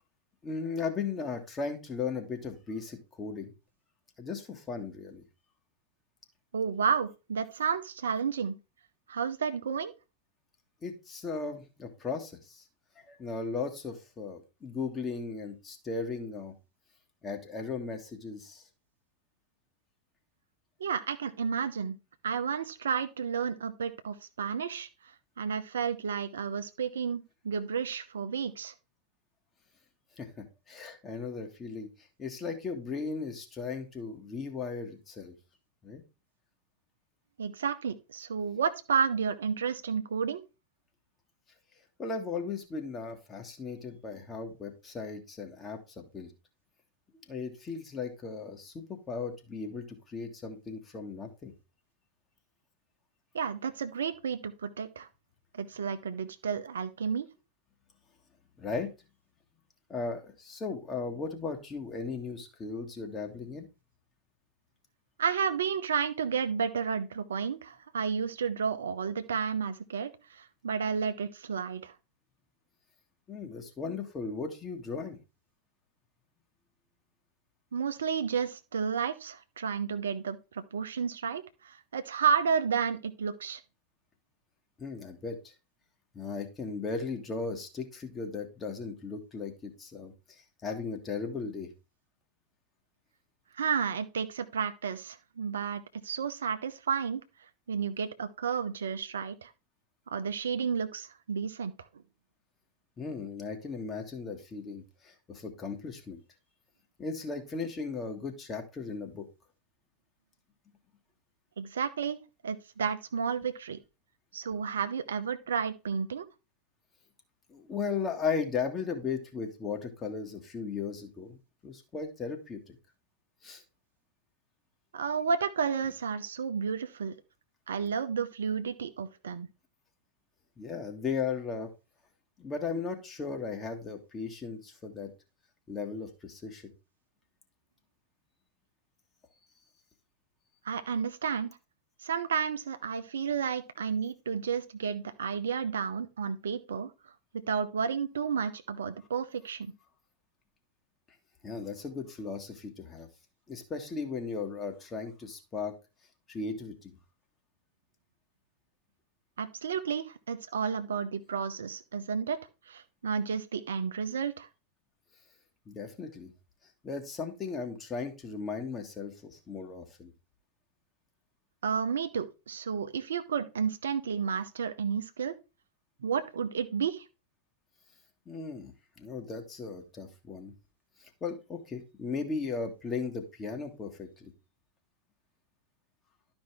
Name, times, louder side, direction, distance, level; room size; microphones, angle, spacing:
voice 1, 0.4-3.5 4.2-5.2 10.8-12.7 13.0-16.5 17.2-18.7 30.2-31.9 32.2-35.3 35.8-36.0 42.0-46.3 47.3-51.5 58.6-58.9 59.9-63.7 73.3-75.2 84.8-85.4 86.1-91.7 103.0-106.2 107.0-109.2 117.5-121.4 121.6-122.8 123.4-123.6 130.6-131.7 132.4-135.1 135.7-136.7 151.4-153.1 153.5-155.7 156.3-157.0 165.7-166.3 166.8-170.1 178.3-180.5 181.0-184.3, left 4 dB, 20° left, 1.9 m, -37 dB
voice 2, 6.5-8.5 9.1-9.9 20.8-22.0 22.2-24.9 25.4-28.7 37.4-40.4 53.3-55.1 55.5-57.3 65.2-71.9 77.7-83.6 93.5-97.2 97.7-99.5 100.1-101.7 111.6-112.2 112.4-113.8 114.3-116.3 124.9-127.1 127.7-129.5 140.6-141.5 142.0-146.9 147.5-149.7 159.4-162.4 162.7-164.5 171.6-175.3 176.0-177.0, right 6 dB, 65° right, 0.7 m, -31 dB
12.0 x 5.3 x 3.5 m
figure-of-eight pair, 90°, 0 cm